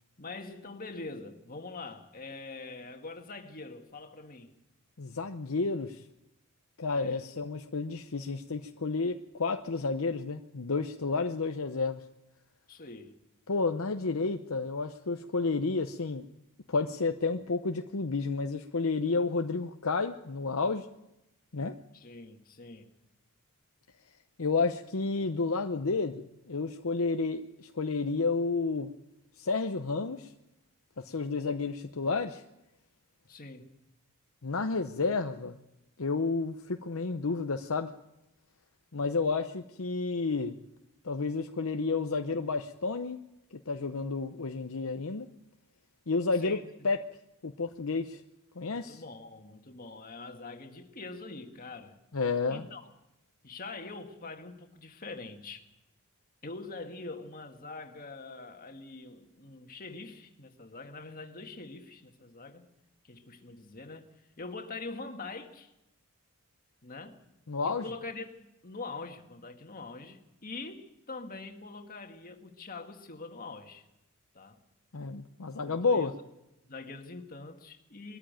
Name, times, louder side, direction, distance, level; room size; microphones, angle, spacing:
voice 1, 0.2-4.6 6.9-7.2 12.7-13.2 21.9-22.9 33.3-33.7 46.4-46.6 48.7-52.0 52.5-52.9 53.4-55.6 56.4-62.7 63.0-65.7 66.8-67.2 67.7-73.9 74.3-74.6 75.5-76.1 76.6-78.2, left 3 dB, 40° left, 1.9 m, -44 dB
voice 2, 5.0-6.0 6.8-12.0 13.5-16.3 16.7-20.9 21.5-21.7 24.4-28.9 29.4-30.3 31.0-32.4 34.4-35.6 36.0-37.9 38.9-40.6 41.0-43.2 43.5-45.3 46.1-46.6 46.8-47.0 47.4-48.2 48.6-49.0 52.1-52.7 67.5-67.8 74.9-76.1, left 4 dB, 65° left, 0.8 m, -31 dB
22.0 x 13.5 x 9.1 m
head